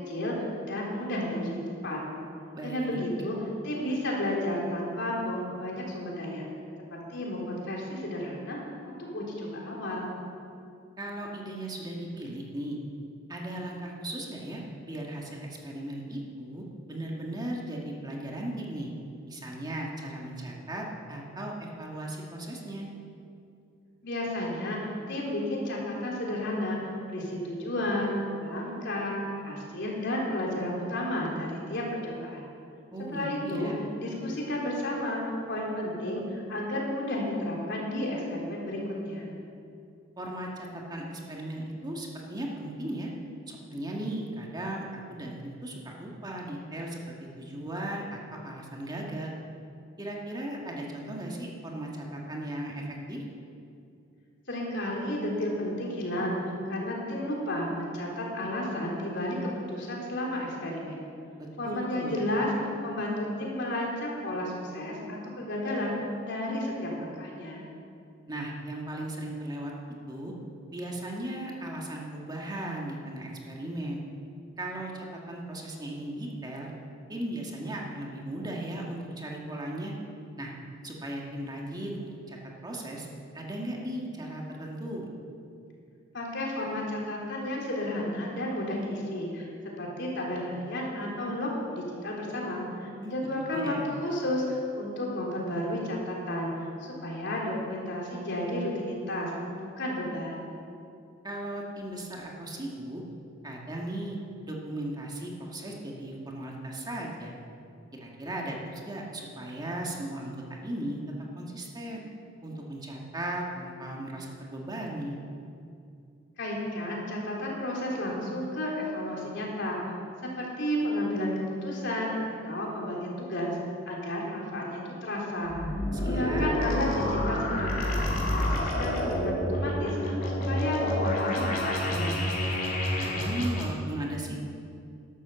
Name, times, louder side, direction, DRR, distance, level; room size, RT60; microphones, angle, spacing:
voice 1, 0.1-1.6 1.8-2.0 2.6-3.4 3.6-6.5 6.9-8.6 8.8-10.1 24.0-28.1 28.4-29.1 29.4-32.4 33.1-33.7 34.0-39.3 54.5-61.0 61.6-65.9 66.2-67.7 86.1-89.5 89.8-100.4 116.4-119.8 120.4-125.6 126.0-130.0 130.5-132.3, left 1 dB, 65° left, -2 dB, 3.7 m, -32 dB
voice 2, 2.5-3.0 11.0-12.8 13.3-14.6 14.9-18.9 19.3-22.9 32.9-33.8 40.2-43.1 43.5-49.3 50.0-53.2 61.4-62.2 68.3-69.7 70.1-70.3 70.7-74.0 74.6-76.7 77.1-79.9 80.4-80.5 80.8-82.4 82.6-83.1 83.3-85.1 93.0-93.2 93.5-93.8 101.2-103.0 103.4-104.2 104.5-107.3 107.9-112.0 112.4-115.2 125.9-126.5 133.0-134.3, right 1 dB, 20° right, -1 dB, 1.8 m, -37 dB
sound 1, 125.4-133.7, left 1 dB, 50° left, 3.0 m, -29 dB
12.0 x 12.0 x 7.0 m, 2.5 s
head